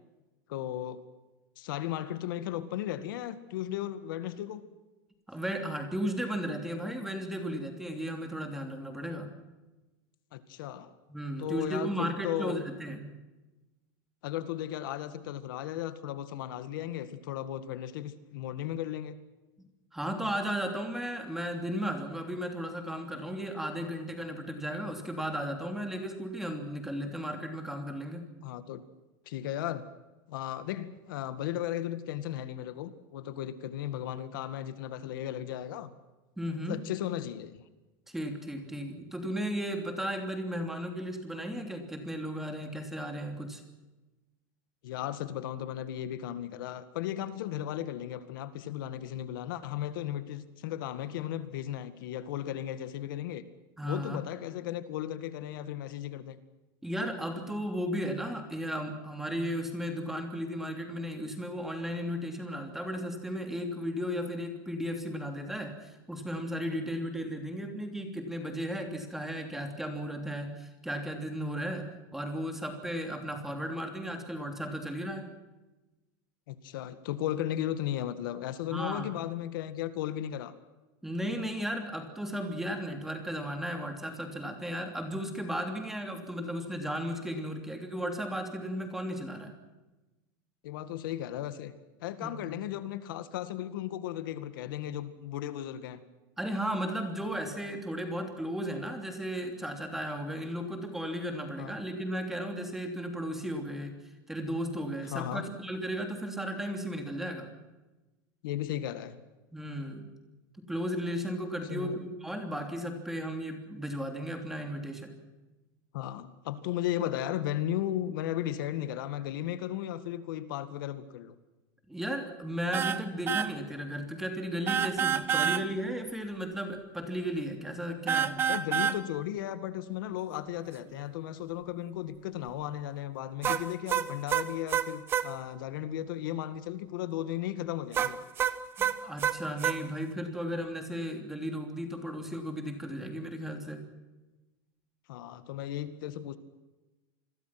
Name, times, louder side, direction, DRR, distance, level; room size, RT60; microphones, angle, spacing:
voice 1, 0.5-1.0 1.6-4.7 10.3-10.9 11.4-12.6 14.2-19.2 28.4-28.8 29.3-29.8 30.3-35.9 36.7-37.6 44.8-53.4 53.8-56.4 76.5-80.5 90.6-91.7 92.0-96.0 101.6-101.7 105.1-105.4 108.4-109.2 111.7-112.0 115.9-121.3 128.5-138.2 145.1-146.4, left 12 dB, 75° left, 11 dB, 2.0 m, -35 dB
voice 2, 5.3-9.3 11.1-13.1 19.9-28.3 36.4-36.8 38.1-43.6 53.8-54.2 56.8-75.3 78.7-79.1 81.0-89.5 92.2-92.5 96.4-103.9 104.3-107.5 109.5-110.1 110.7-115.2 121.9-128.4 138.8-143.8, equal, 5° right, 4 dB, 3.1 m, -35 dB
sound 1, 122.7-123.0 123.3-123.5 124.7-125.6 128.1-129.0 133.4-135.3 137.9-139.8, right 8 dB, 20° right, 1.1 m, -28 dB
28.0 x 21.5 x 6.1 m, 1.1 s
supercardioid pair, 175°, 11 cm